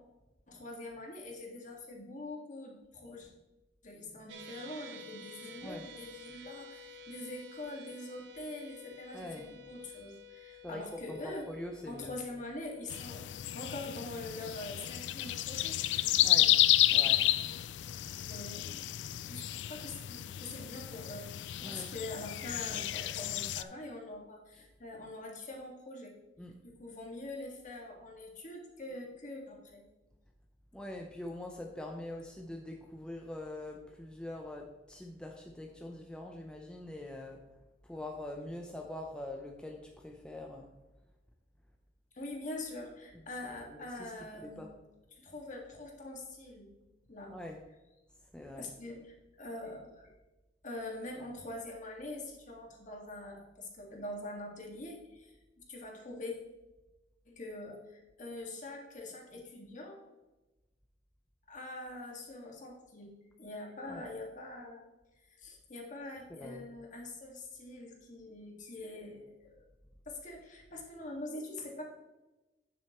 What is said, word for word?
troisième année et j'ai déjà fait beaucoup de projets. J'ai l'histoire du Pérou, j'ai fait des immeubles, ouais. des villas, des écoles, des hôtels, et cetera. Ouais. J'ai fait beaucoup de choses. Ouais, alors que eux, en troisième année, ils sont encore dans leur cinquième projet. Ouais, ouais. Je crois que c'est bien pour eux. Parce qu'à la fin, pendant le travail, on aura, on aura différents projets. Mm. Du coup, il vaut mieux les faire en études que, que après. Ouais, et puis au moins ça te permet aussi de découvrir euh, plusieurs euh, types d'architecture différents, j'imagine, et euh, pouvoir euh, mieux savoir euh, lequel tu préfères. Oui, bien sûr. Euh, euh, ce qui te plaît pas. Tu trouves, trouves ton style là. Ouais, c'est vrai. Parce que euh, euh, même en troisième année, si tu rentres dans un, parce que dans un atelier, tu vas trouver que euh, chaque, chaque étudiant à son style. Il n'y a pas, il y a pas, il y a pas euh, un seul style qui, qui est... Parce que, parce que non, nos études, c'est pas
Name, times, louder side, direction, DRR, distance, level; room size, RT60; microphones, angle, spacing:
voice 1, 0.5-3.3 3.8-11.5 11.9-13.3 13.5-15.8 18.3-18.8 19.3-21.3 21.7-26.2 26.6-29.8 42.1-44.7 45.1-46.7 47.1-47.4 48.6-50.1 50.6-56.3 57.3-60.0 61.5-64.8 65.2-69.6 70.1-71.8, left 2 dB, 45° left, 0 dB, 1.8 m, -44 dB
sound 1, 4.3-16.6, left 2 dB, 70° right, 0.8 m, -53 dB
voice 2, 9.1-9.5 10.6-12.2 16.2-16.5 16.9-17.2 21.6-21.9 26.4-26.6 30.7-37.4 37.8-40.7 43.4-44.1 44.4-44.7 47.3-47.6 48.3-48.7 63.9-64.1 66.4-66.6, left 1 dB, 5° left, 0 dB, 0.6 m, -44 dB
sound 2, 12.9-23.6, left 14 dB, 75° left, 0.3 m, -31 dB
9.1 x 7.7 x 3.0 m, 1.1 s
head